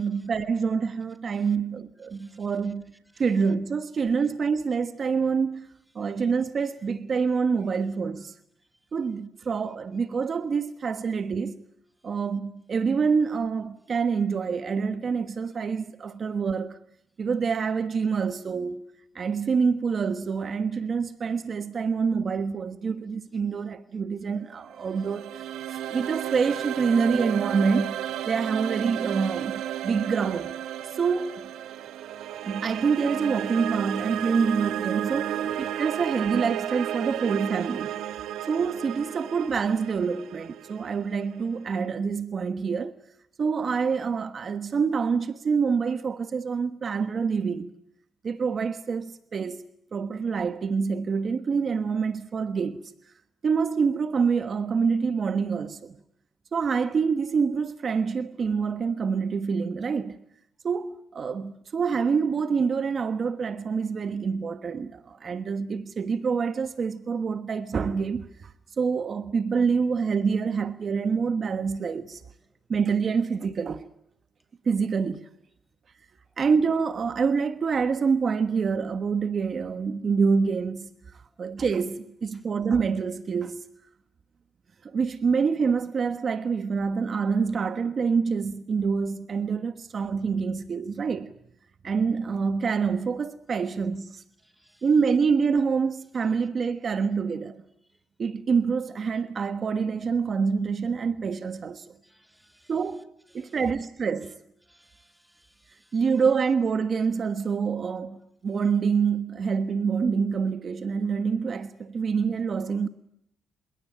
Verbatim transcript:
parents don't have time uh, for children. So children spends less time on uh, children spends big time on mobile phones. So from because of these facilities, uh, everyone uh, can enjoy. Adult can exercise after work because they have a gym also and swimming pool also. And children spends less time on mobile phones due to these indoor activities and uh, outdoor with a fresh greenery environment. They have a very uh, big ground. So I think there is a walking path and playing indoor games. So it creates a healthy lifestyle for the whole family. So cities support balanced development. So I would like to add this point here. So I uh, uh, some townships in Mumbai focuses on planned living. They provide safe space, proper lighting, security, and clean environments for games. They must improve commu- uh, community bonding also. So I think this improves friendship, teamwork, and community feeling, right? So, uh, so having both indoor and outdoor platform is very important. Uh, and uh, if city provides a space for both types of game, so uh, people live healthier, happier, and more balanced lives, mentally and physically. Physically. And uh, uh, I would like to add some point here about the ga- um, indoor games. Uh, chess is for the mental skills, which many famous players like Vishwanathan Anand started playing chess indoors and developed strong thinking skills, right? And uh, carom, focus patience. In many Indian homes, family play carom together. It improves hand-eye coordination, concentration, and patience also. So it reduces stress. Ludo and board games also uh, bonding, help in bonding, communication, and learning to expect winning and losing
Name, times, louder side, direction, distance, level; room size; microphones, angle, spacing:
voice 1, 0.0-5.7 5.9-8.3 8.9-11.6 12.0-16.8 17.2-30.5 30.9-31.5 32.5-38.0 38.5-43.0 43.4-47.7 48.2-52.9 53.4-56.0 56.5-60.2 60.6-72.2 72.7-73.8 74.6-75.3 76.4-83.7 84.8-91.3 91.8-94.2 94.8-97.6 98.2-101.9 102.7-104.4 105.9-112.9, right 5 dB, 45° right, 1.3 m, -26 dB
voice 2, 2.1-2.5 3.1-3.2 25.8-25.9 35.3-35.7 94.4-94.9 102.0-102.8 103.3-103.6 104.7-106.0, equal, 5° right, 2.6 m, -58 dB
sound 1, 24.6-41.7, right 11 dB, 85° right, 1.5 m, -33 dB
29.0 x 17.5 x 9.1 m
cardioid pair, 90°, 0 cm